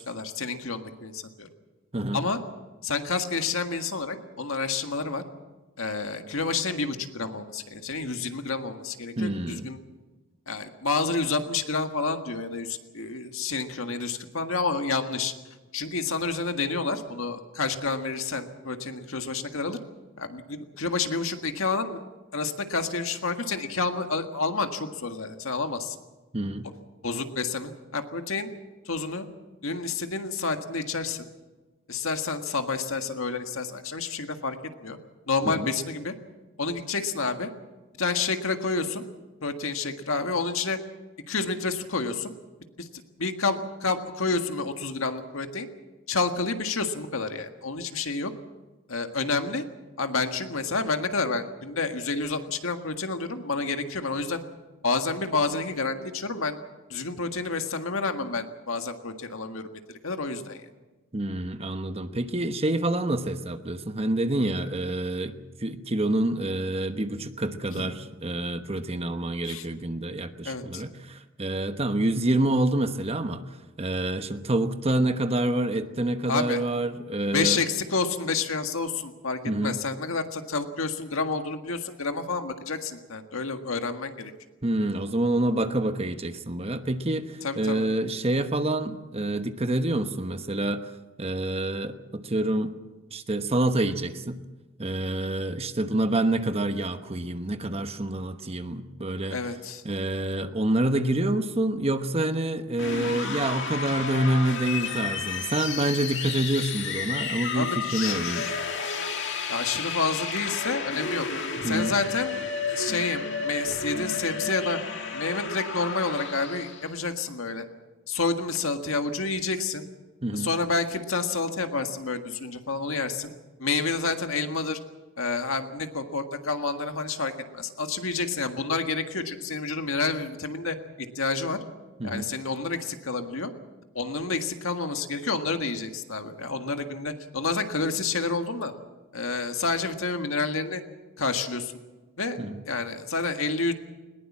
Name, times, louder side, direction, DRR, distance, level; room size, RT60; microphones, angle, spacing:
voice 1, 0.0-1.5 2.1-2.4 2.8-5.2 5.8-9.8 10.5-15.3 15.7-19.8 20.2-22.0 22.3-26.0 27.0-28.5 28.9-29.3 29.6-31.3 31.9-34.6 34.8-35.0 35.3-36.1 36.6-37.5 38.0-39.0 39.4-40.8 41.3-42.3 42.8-42.9 43.2-45.7 46.1-48.3 48.9-49.6 50.0-54.4 54.8-56.6 56.9-60.6 67.2-67.3 67.7-67.9 69.4-69.7 70.4-70.8 76.3-76.6 77.3-84.3 87.4-87.9 99.3-99.8 107.5-108.6 109.5-111.3 111.6-114.8 115.1-117.7 118.1-119.9 120.3-123.3 123.6-124.8 125.2-131.6 132.0-133.5 134.0-138.7 139.1-140.8 141.2-141.7 142.2-142.4 142.7-143.7, left 4 dB, 80° left, 6 dB, 1.7 m, -29 dB
voice 2, 9.2-9.7 26.3-26.7 35.5-35.7 61.1-77.6 79.4-79.8 84.6-90.9 91.2-92.7 93.1-94.4 94.8-99.4 99.8-108.5 111.6-112.0 120.2-120.5 132.0-132.3 142.4-142.6, right 1 dB, 30° right, 9 dB, 1.1 m, -27 dB
sound 1, 102.8-116.9, left 5 dB, 60° left, 2.1 m, -32 dB
20.5 x 20.0 x 7.4 m, 1.2 s
head